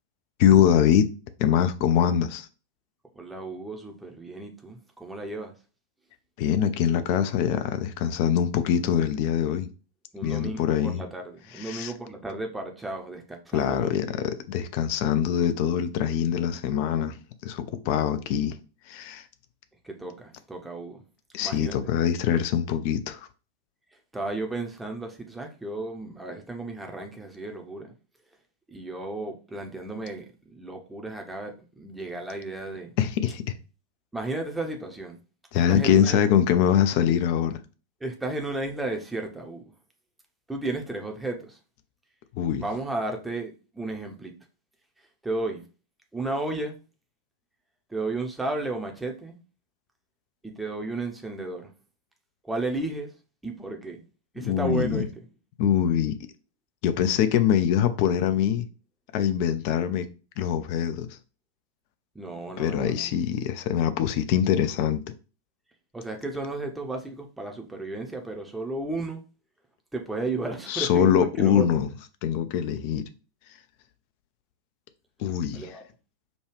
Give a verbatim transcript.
¿Qué hubo, David? ¿Qué más? ¿Cómo andas? Hola Hugo, súper bien. ¿Y tú? ¿Cómo la llevas? Bien, aquí en la casa ya descansando un poquito del día de hoy, Un viendo por domingo por la ahí, tarde. Un domingo por la tarde parchados, descansando claro, ya rico. descansando de todo el trajín de la semana, desocupado aquí. Es que toca, toca Hugo. Sí, Imagínate. toca distraerse un poquito. Estaba yo pensando así, tú sabes que yo a veces tengo mis arranques así de locura. Y yo planteándome locuras acá, llegué a la idea de, imagínate esta situación. Ya Estás en quién una, sabe con qué me vas a salir ahora. estás en una isla desierta, Hugo. Tú tienes tres objetos. Uy, Vamos a darte un ejemplito. Te doy una olla, te doy un sable o machete y te doy un encendedor. ¿Cuál eliges y por qué? Ese está bueno, uy, ¿viste? uy. Yo pensé que me ibas a poner a mí a inventarme los objetos, No, no, pero no, ahí no. sí, esa me la pusiste interesante. O sea, es que son objetos básicos para la supervivencia, pero solo uno te puede ayudar a sobrevivir en Solo cualquier momento. uno tengo que elegir. Uy, Vale, va.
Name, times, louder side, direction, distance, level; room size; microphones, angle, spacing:
voice 1, 0.4-1.1 1.4-2.5 6.4-9.7 10.2-11.0 11.5-11.9 13.5-17.2 17.4-18.6 18.9-19.2 21.3-23.3 33.0-33.4 35.5-37.6 42.3-42.6 54.4-55.0 55.6-56.2 56.8-58.7 59.1-60.1 60.4-61.1 62.6-65.0 70.7-71.9 72.2-73.0 75.2-75.7, left 9 dB, 45° left, 0.4 m, -23 dB
voice 2, 3.1-5.5 10.1-14.2 19.8-21.0 21.4-21.8 24.1-27.9 28.7-32.9 34.1-35.2 35.5-36.2 38.0-39.7 40.5-41.6 42.6-44.3 45.2-45.6 46.1-46.8 47.9-49.4 50.4-51.7 52.5-53.1 53.4-54.0 54.3-55.1 62.1-63.1 65.9-69.2 69.9-71.7 75.5-75.8, right 2 dB, 5° right, 0.7 m, -33 dB
5.0 x 2.3 x 3.2 m
figure-of-eight pair, 90°, 0 cm